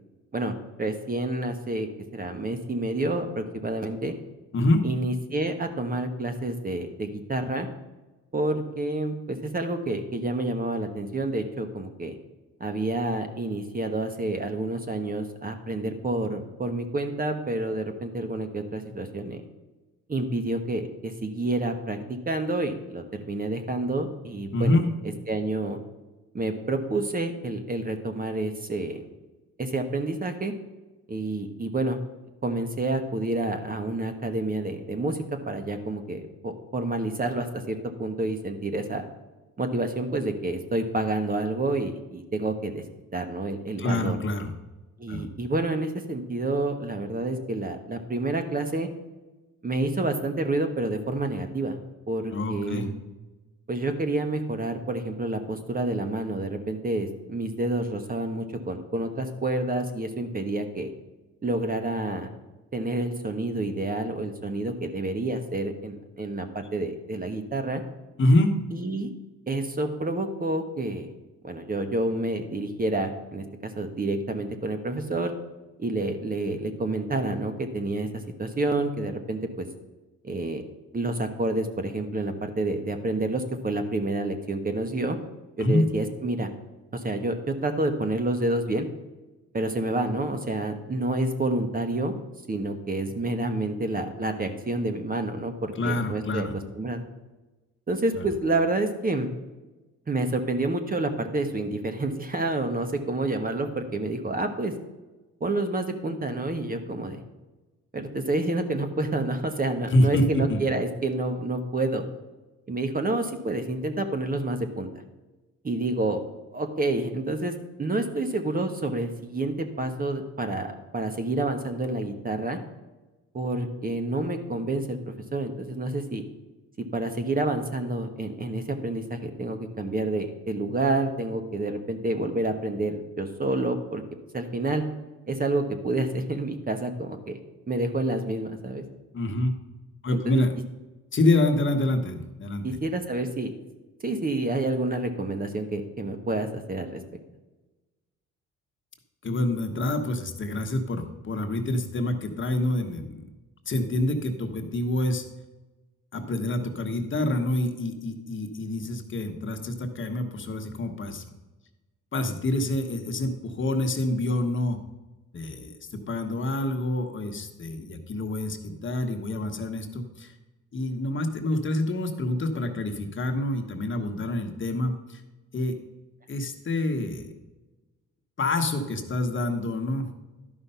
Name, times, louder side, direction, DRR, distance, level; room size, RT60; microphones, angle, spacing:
voice 1, 0.3-4.1 4.8-7.7 8.3-12.2 12.6-19.4 20.1-24.8 25.3-25.8 26.3-29.0 29.6-30.5 31.1-32.0 32.4-39.0 39.6-42.8 43.1-44.2 45.0-48.9 49.6-51.8 52.1-52.9 53.7-60.9 61.4-62.3 62.7-67.8 68.7-69.1 69.5-71.1 71.4-75.3 75.8-78.1 78.4-79.7 80.2-80.6 80.9-85.2 85.6-86.5 86.9-88.9 89.5-92.1 92.5-96.5 96.8-97.0 97.9-99.3 100.1-104.7 105.4-107.2 107.9-112.0 112.7-114.9 115.6-116.2 116.5-122.6 123.3-126.2 126.9-134.0 134.3-134.8 135.3-137.4 137.7-138.8 140.1-140.4 142.6-143.5 144.0-147.0, right 2 dB, 30° right, 7 dB, 1.3 m, -29 dB
voice 2, 24.5-24.9 43.8-44.5 45.1-45.2 52.3-52.9 68.2-68.6 85.6-85.8 95.7-96.5 98.1-98.2 109.9-110.6 139.1-139.5 140.0-140.5 141.1-142.6 149.2-153.3 153.7-155.2 156.1-161.2 162.1-164.8 165.3-170.3 170.7-175.2 175.5-175.8 176.3-177.4 178.4-180.1, left 1 dB, 40° left, 5 dB, 1.3 m, -26 dB
12.0 x 5.6 x 5.6 m, 1.1 s
cardioid pair, 90°, 30 cm